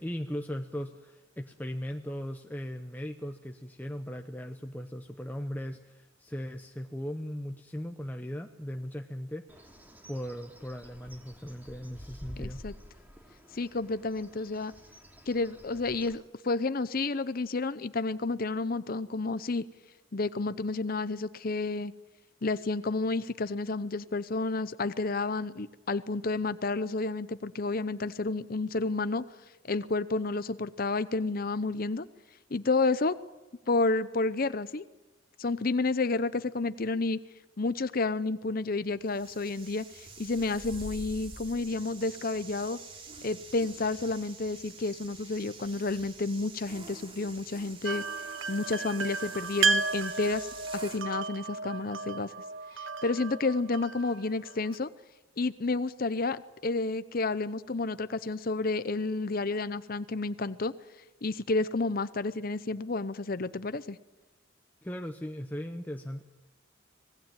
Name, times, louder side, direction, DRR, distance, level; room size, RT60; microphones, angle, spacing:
voice 1, 0.0-9.7 10.1-12.6 64.8-66.2, equal, 10° left, 5 dB, 0.9 m, -38 dB
Bird, 9.5-16.1, equal, 10° right, 3.0 m, -49 dB
voice 2, 12.4-12.7 13.5-14.7 15.3-19.6 20.1-21.9 22.4-29.2 29.7-32.0 32.5-33.2 33.7-34.8 35.4-37.2 37.6-42.8 43.2-48.0 48.5-52.3 52.8-54.9 55.4-60.7 61.2-64.0, left 3 dB, 45° left, 14 dB, 0.7 m, -30 dB
sound 1, 39.0-51.1, right 3 dB, 25° right, 3.6 m, -47 dB
sound 2, 47.8-54.8, right 4 dB, 80° right, 1.4 m, -33 dB
25.5 x 19.0 x 9.0 m, 1.1 s
head